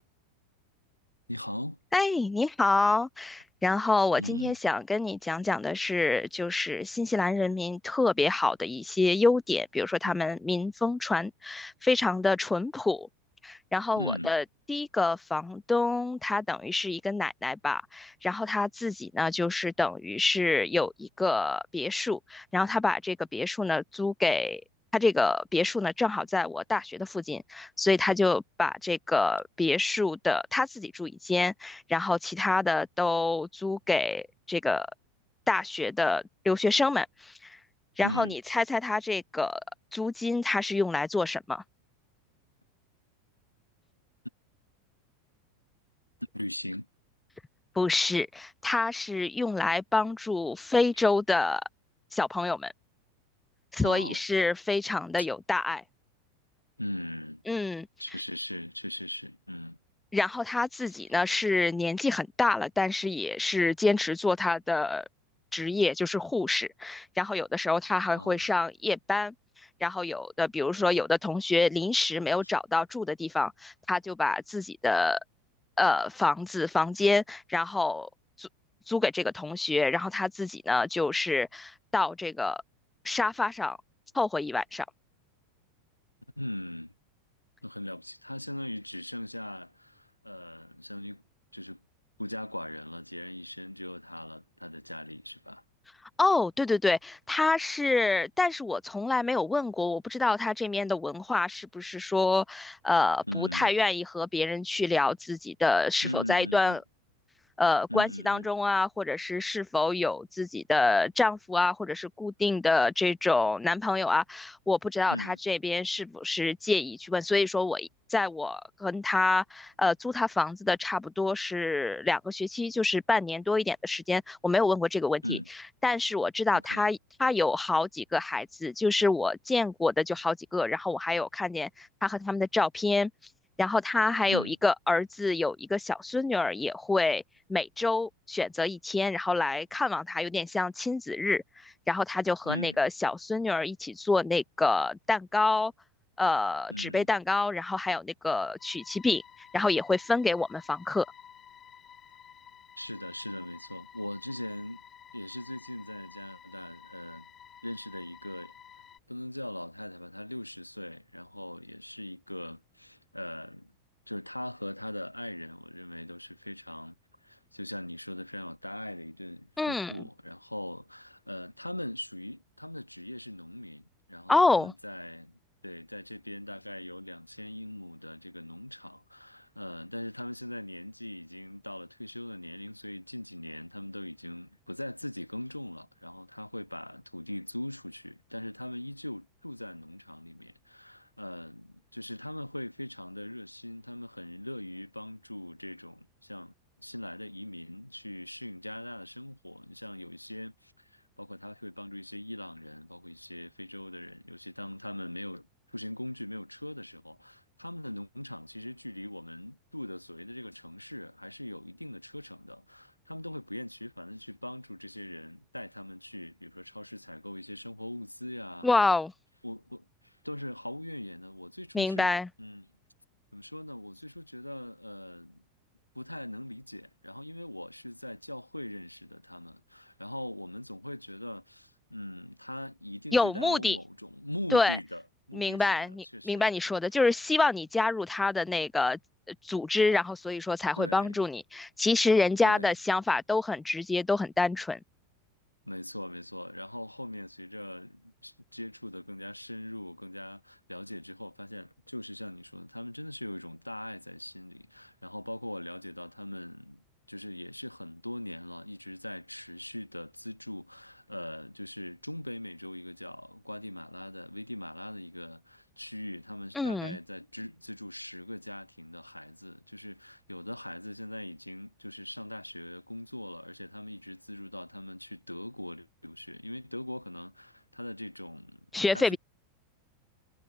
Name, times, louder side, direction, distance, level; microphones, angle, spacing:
voice 1, 1.3-1.8 4.2-4.5 14.0-14.3 38.0-38.4 46.2-46.9 53.8-54.2 55.2-55.3 56.8-57.4 58.0-59.8 60.7-61.1 68.2-68.4 72.4-72.5 86.4-86.9 87.6-91.2 91.5-91.8 92.2-95.6 103.3-103.7 106.0-106.8 107.9-108.5 115.1-115.4 125.2-125.5 126.5-126.8 134.3-134.5 142.4-142.8 146.7-147.1 152.8-154.8 155.1-157.3 157.6-158.5 159.1-163.7 164.1-167.0 167.2-175.3 175.6-196.5 196.8-218.7 219.4-222.1 222.4-222.7 223.3-225.4 225.9-235.0 235.3-236.5 240.7-241.2 242.4-242.7 245.6-278.7 278.9-279.2, left 1 dB, 85° left, 1.6 m, -40 dB
voice 2, 1.9-13.1 13.4-24.6 24.9-34.9 35.5-37.6 38.0-39.6 39.9-41.6 47.7-51.6 52.1-52.7 53.7-55.8 57.5-57.9 60.1-65.0 65.5-69.3 69.8-75.2 75.8-78.1 78.4-78.5 78.9-82.6 83.0-83.8 84.1-84.8 96.2-106.8 107.6-125.4 125.8-133.1 133.6-137.2 137.5-145.7 146.2-149.2 149.5-151.1 169.6-169.9 174.3-174.7 218.6-219.1 221.7-222.3 233.1-233.8 234.5-234.8 235.3-239.0 239.3-244.8 266.6-267.0 278.7-279.2, left 3 dB, 10° left, 0.9 m, -27 dB
sound 1, 148.6-159.0, left 8 dB, 25° left, 2.3 m, -53 dB
figure-of-eight pair, 90°, 0 cm